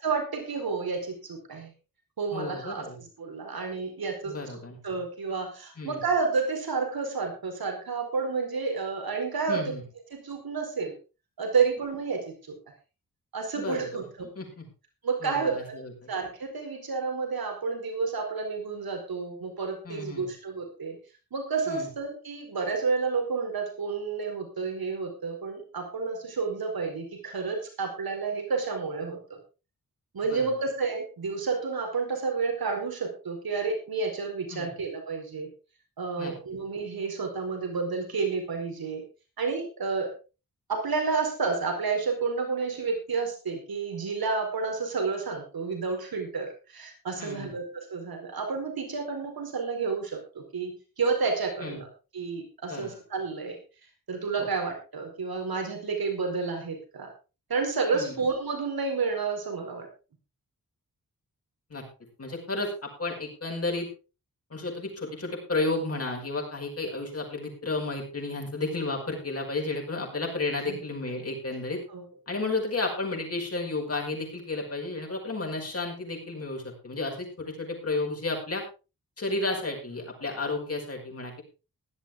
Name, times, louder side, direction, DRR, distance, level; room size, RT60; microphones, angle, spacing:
voice 1, 0.0-1.7 2.2-2.9 3.2-9.6 10.1-10.9 11.4-12.6 13.3-14.0 15.0-15.8 16.1-21.0 21.3-29.2 30.1-35.5 36.0-39.0 39.4-40.1 40.7-51.9 52.1-53.6 54.1-57.1 57.5-59.9 70.7-70.8 71.9-72.0, right 4 dB, 85° right, 3 dB, 4.5 m, -30 dB
voice 2, 2.3-3.0 4.3-4.8 5.8-6.0 9.5-9.8 13.6-14.7 15.2-16.1 19.8-20.3 21.7-21.9 30.3-30.5 34.5-34.7 36.2-36.3 47.2-47.5 51.6-51.8 52.7-53.0 54.4-54.5 57.9-58.2 61.7-61.8 62.2-63.9 64.5-71.8 72.3-78.6 79.2-81.4, left 2 dB, 40° left, 0 dB, 5.3 m, -32 dB
16.0 x 12.0 x 3.6 m, 0.32 s
wide cardioid pair, 165°, 35 cm